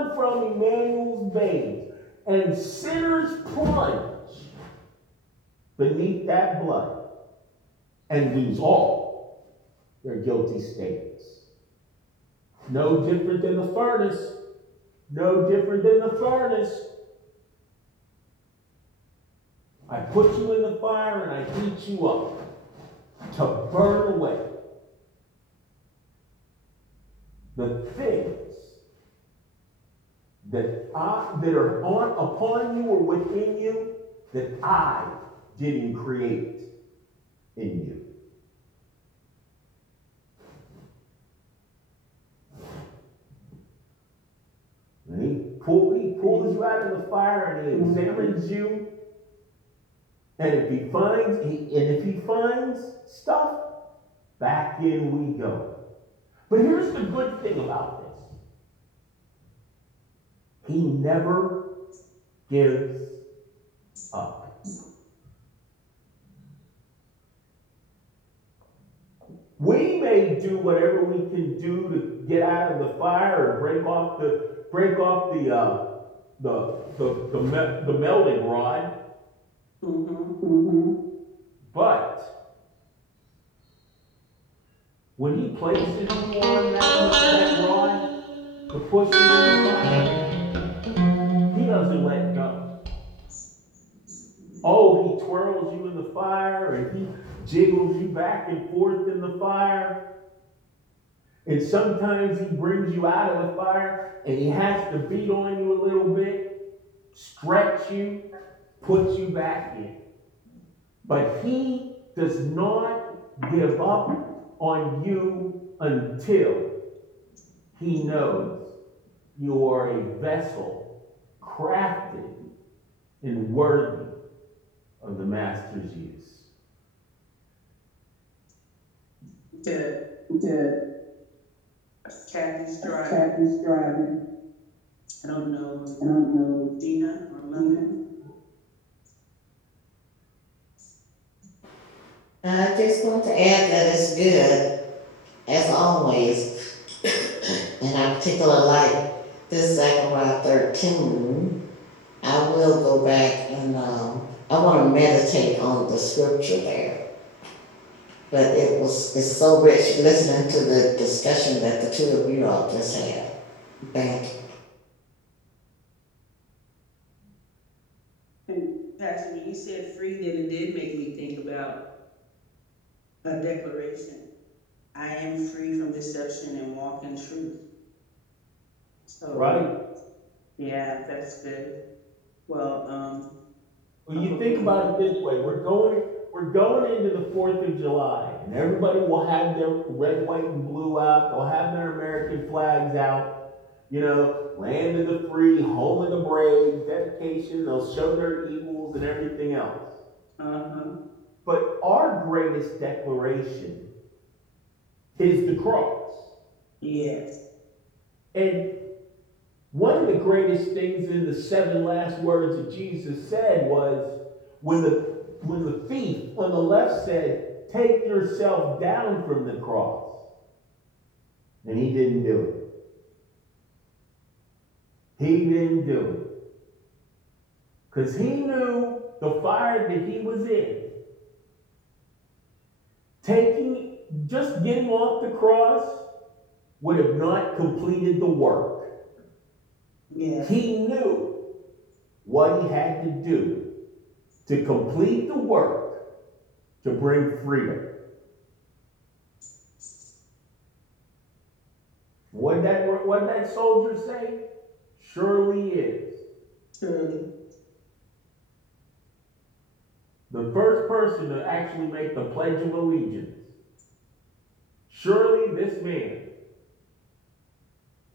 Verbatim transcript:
from Emmanuel's babes, and sinners plunge beneath that blood and lose all their guilty statements. No different than the furnace. No different than the furnace. I put you in the fire and I heat you up to burn away the things that I that are on upon you or within you that I didn't create in you. And he, pull, he pulls you out of the fire and he examines you. And if he finds, he, and if he finds stuff, back in we go. But here's the good thing about this. He never gives up. We may do whatever we can do to get out of the fire or break off the break off the uh, the the the, me- the melding rod. Mm-hmm, mm-hmm. But when he places you on that, that rod to push you in the fire, he doesn't let go. Oh, he twirls you in the fire and he jiggles you back and forth in the fire. And sometimes he brings you out of the fire and he has to beat on you a little bit, stretch you, put you back in. But he does not give up on you until he knows you are a vessel crafted and worthy of the master's use. Good, good. Kathy's driving. Kathy's driving. I don't know. I don't know. Dina or Lemon. I just want to add that it's good, as always, and I particularly like this Zechariah thirteen. I will go back and um, I want to meditate on the scripture there. But it was it's so rich listening to the discussion that the two of you all just had. Thank you. And Pastor, when you said free, then it did make me think about a declaration. I am free from deception and walk in truth. So, right. Yeah, that's good. Well, um. Well, you think about it this way: we're going, we're going into the Fourth of July, and everybody will have their red, white, and blue out. They'll have their American flags out. You know, land of the free, home of the brave, dedication. They'll show their eagles and everything else. Uh huh. But our greatest declaration is the cross. Yes. And one of the greatest things in the seven last words that Jesus said was when the when the thief on the left said, "Take yourself down from the cross." And he didn't do it. He didn't do it. Because he knew the fire that he was in. Taking, just getting off the cross would have not completed the work. Yeah. He knew what he had to do to complete the work to bring freedom. What that what that soldier say? Surely is. Surely. The first person to actually make the Pledge of Allegiance. Surely this man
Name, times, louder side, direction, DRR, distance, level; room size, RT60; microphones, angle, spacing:
voice 1, 0.0-1.8 2.3-4.0 4.3-4.7 5.8-6.9 8.1-8.9 10.0-10.9 12.6-14.2 15.1-16.7 19.9-22.4 22.7-22.9 23.2-24.4 27.6-28.3 30.4-30.7 30.9-33.9 34.3-35.1 35.6-36.4 37.6-38.0 40.4-40.5 42.5-42.8 45.1-48.8 50.4-52.8 53.3-53.5 54.4-55.6 56.5-58.1 60.6-61.5 62.5-62.9 64.1-64.3 64.6-64.8 69.6-74.3 74.7-75.8 76.4-78.9 80.4-80.9 81.7-82.0 85.2-88.0 88.7-90.2 91.5-92.6 94.5-99.9 101.5-106.3 107.2-108.2 108.8-109.9 111.0-111.8 112.2-112.9 113.4-114.2 114.6-115.5 115.8-116.6 117.8-118.5 119.4-120.8 121.4-122.3 123.2-124.1 125.0-126.1 130.3-130.8 133.1-134.2 136.0-136.7 137.5-137.8 179.3-179.7 184.1-186.0 186.3-193.2 193.9-194.3 194.5-199.7 201.5-203.8 205.2-205.9 208.3-208.6 209.7-214.0 214.6-215.1 215.4-217.3 217.7-219.9 221.6-222.5 225.2-226.2 227.9-228.9 229.2-230.7 233.2-233.8 234.1-235.8 236.8-238.6 240.5-241.3 242.2-243.6 244.5-245.7 246.8-247.8 252.3-254.4 255.1-256.0 260.3-263.2 264.9-266.1, right 1 dB, 20° right, -4 dB, 1.4 m, -23 dB
voice 2, 46.2-46.8 64.0-64.1 79.8-80.3 93.3-93.4 110.4-110.6 121.4-121.5 129.6-130.0 132.0-133.3 135.2-136.0 136.8-137.8 168.5-168.7 169.0-171.7 173.2-174.2 174.9-177.5 179.2-179.6 180.6-181.7 182.5-183.2 184.1-185.1 185.4-185.5 200.4-200.9 206.8-207.3 240.1-240.5 249.8-249.9 256.8-257.3, left 1 dB, 70° left, -1 dB, 1.5 m, -30 dB
sound 1, 85.7-88.7 89.1-92.9 93.2-93.3, right 3 dB, 65° right, 1.0 m, -22 dB
voice 3, 142.4-144.6 145.5-146.7 147.0-149.0 149.5-151.5 152.2-154.2 154.5-156.9 158.3-163.3 163.9-164.3, left 1 dB, 30° left, -6 dB, 1.0 m, -20 dB
6.7 x 5.2 x 3.2 m, 1.0 s
head